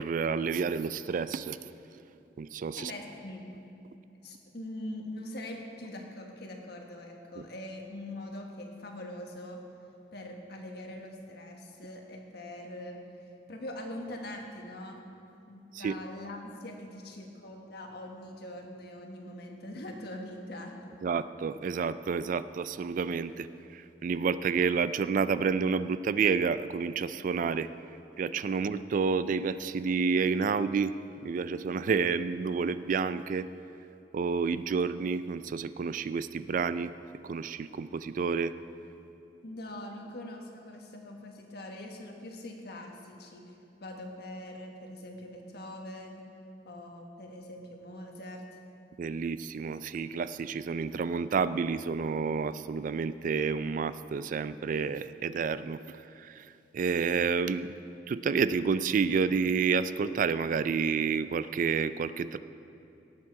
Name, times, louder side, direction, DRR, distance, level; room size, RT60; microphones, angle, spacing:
voice 1, 0.0-1.6 2.4-2.9 7.4-7.5 15.7-16.0 21.0-23.5 23.7-27.7 28.2-31.0 31.2-33.5 34.1-36.9 37.2-38.5 49.0-56.5 56.7-57.7 58.1-62.4, right 5 dB, 50° right, 14 dB, 0.3 m, -29 dB
voice 2, 2.8-3.5 4.2-9.6 10.1-13.0 13.5-15.0 15.5-20.8 39.4-46.2 46.6-48.4, left 1 dB, 65° left, 2 dB, 1.5 m, -43 dB
17.5 x 7.4 x 4.7 m, 2.8 s
head